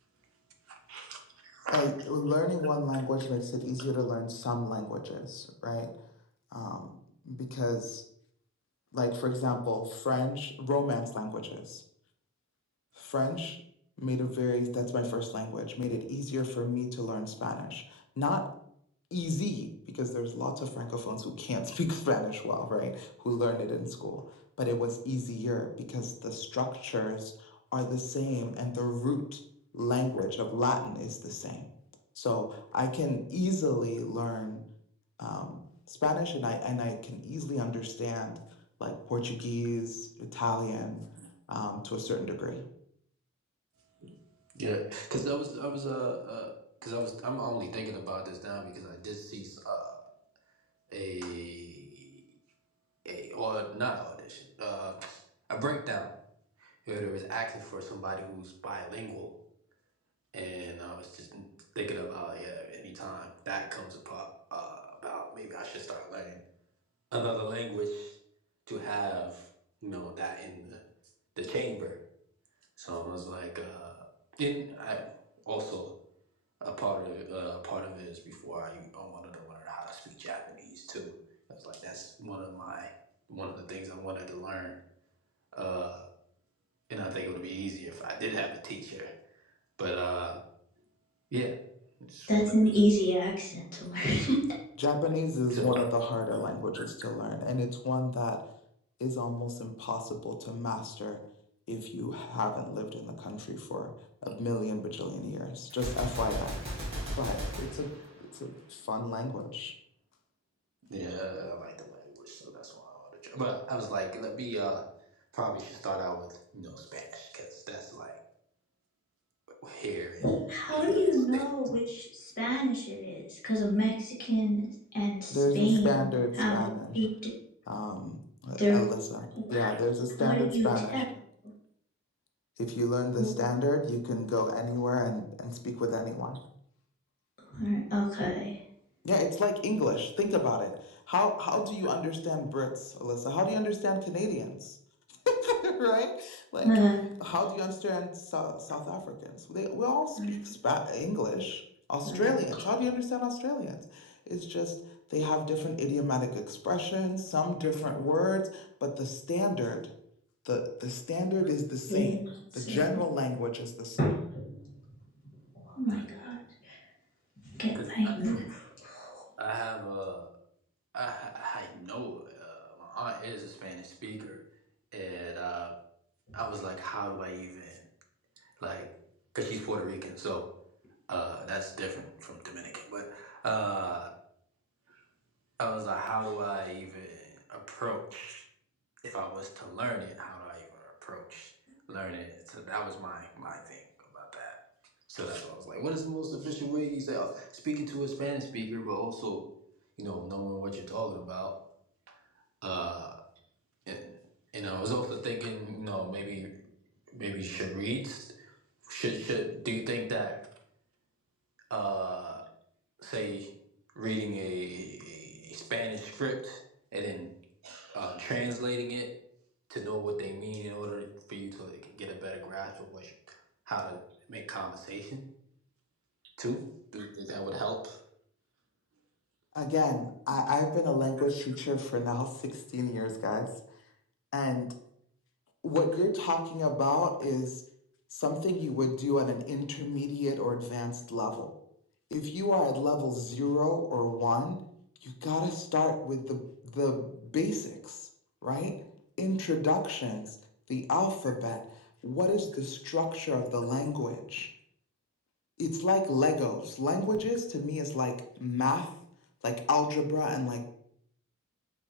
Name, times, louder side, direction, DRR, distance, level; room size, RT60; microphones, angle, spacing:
voice 1, 0.7-1.8 44.0-44.1 44.5-46.5 46.8-50.1 50.9-52.2 53.0-55.2 55.5-56.2 56.6-59.3 60.3-61.4 61.8-66.4 67.1-68.2 68.7-69.5 69.8-70.8 71.4-72.0 72.8-74.1 74.3-75.2 75.5-75.9 76.6-81.1 81.5-82.9 83.3-84.8 85.5-86.1 86.9-89.1 89.8-90.4 91.3-91.7 92.0-92.4 95.5-95.9 96.7-96.8 110.9-114.9 115.3-118.2 119.6-120.2 120.7-121.4 165.9-166.0 167.7-168.2 169.4-170.3 170.9-174.4 174.9-175.7 176.3-177.8 178.6-178.9 179.3-180.5 181.1-184.1 184.9-185.0 185.6-188.5 189.0-191.5 191.9-193.9 194.1-194.6 195.1-199.4 200.0-201.6 202.1-202.2 202.6-203.2 203.9-204.2 204.5-206.6 207.1-208.5 208.9-210.5 211.7-212.5 213.0-213.5 214.0-216.6 216.9-217.3 217.6-219.2 219.7-223.4 223.7-224.0 224.3-225.2 226.4-226.7 226.9-228.0 230.3-230.4, right 2 dB, 90° right, 4 dB, 0.5 m, -36 dB
voice 2, 1.7-5.9 6.5-6.9 7.2-8.0 8.9-11.8 13.0-13.6 14.0-18.4 19.1-19.7 19.9-24.2 24.6-29.4 29.7-31.7 32.2-34.6 35.2-35.6 35.9-38.3 38.8-41.0 41.5-42.6 94.8-98.4 99.0-101.2 101.7-103.9 104.2-106.6 107.2-107.9 108.4-109.7 125.3-127.1 127.7-131.0 132.6-136.4 139.0-144.8 145.3-146.7 147.2-149.1 149.5-151.6 151.9-154.7 155.1-159.8 160.5-162.2 162.5-164.0 229.5-233.5 234.3-234.7 235.6-237.6 238.1-241.5 242.1-244.6 245.0-248.0 248.4-248.7 249.2-250.3 250.7-251.6 252.0-254.5 255.6-258.9 259.4-260.6, left 2 dB, 70° left, 6 dB, 0.4 m, -31 dB
voice 3, 92.3-94.4 120.2-126.1 126.4-126.6 126.9-127.3 128.6-128.8 129.3-129.7 130.2-131.0 133.2-133.3 137.5-138.6 146.6-147.0 150.2-150.4 152.0-152.4 161.9-162.2 162.5-162.8 164.0-164.4 165.5-166.4 166.6-166.8 167.5-169.2, equal, 40° left, -3 dB, 1.0 m, -29 dB
Gunshot gunfire, 105.7-108.8, equal, 30° right, 0.8 m, -37 dB
3.9 x 2.0 x 2.6 m, 0.67 s
head